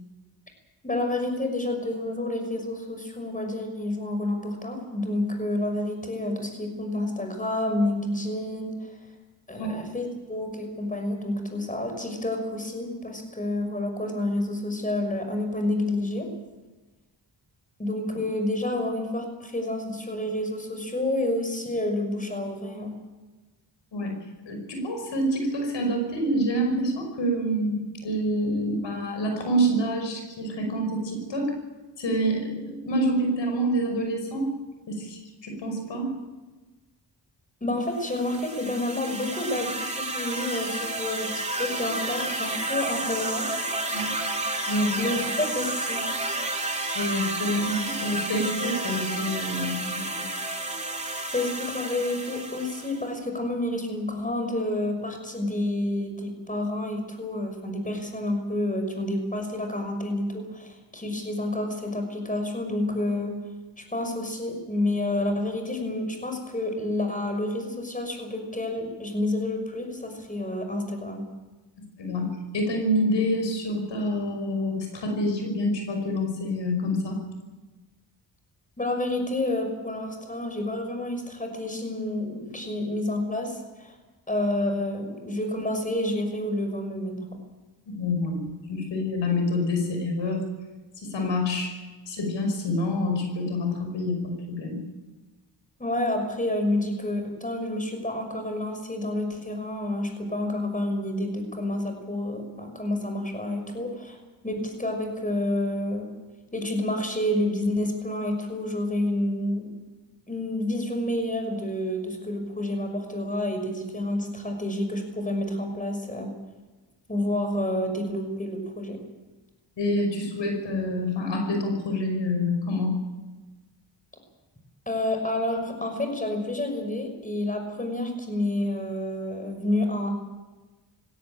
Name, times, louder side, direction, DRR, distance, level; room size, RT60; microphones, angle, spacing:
voice 1, 0.8-9.0 9.5-16.3 17.8-23.0 37.6-43.5 45.0-46.0 51.3-63.4 63.8-71.3 78.8-84.0 84.3-87.3 95.8-104.2 104.4-106.1 106.5-109.7 110.3-116.3 117.1-119.0 124.9-130.1, left 1 dB, 20° left, 5 dB, 5.9 m, -29 dB
voice 2, 24.5-31.5 32.0-34.5 34.9-36.2 43.9-44.1 44.7-45.1 46.9-50.4 72.0-72.3 72.5-77.2 87.9-88.4 88.7-90.4 91.0-91.7 92.1-94.8 119.8-123.0, equal, 80° left, 4 dB, 5.7 m, -27 dB
sound 1, 38.0-53.1, right 2 dB, 15° right, 2.6 m, -31 dB
20.0 x 17.5 x 8.9 m, 1.2 s
cardioid pair, 85°, 43 cm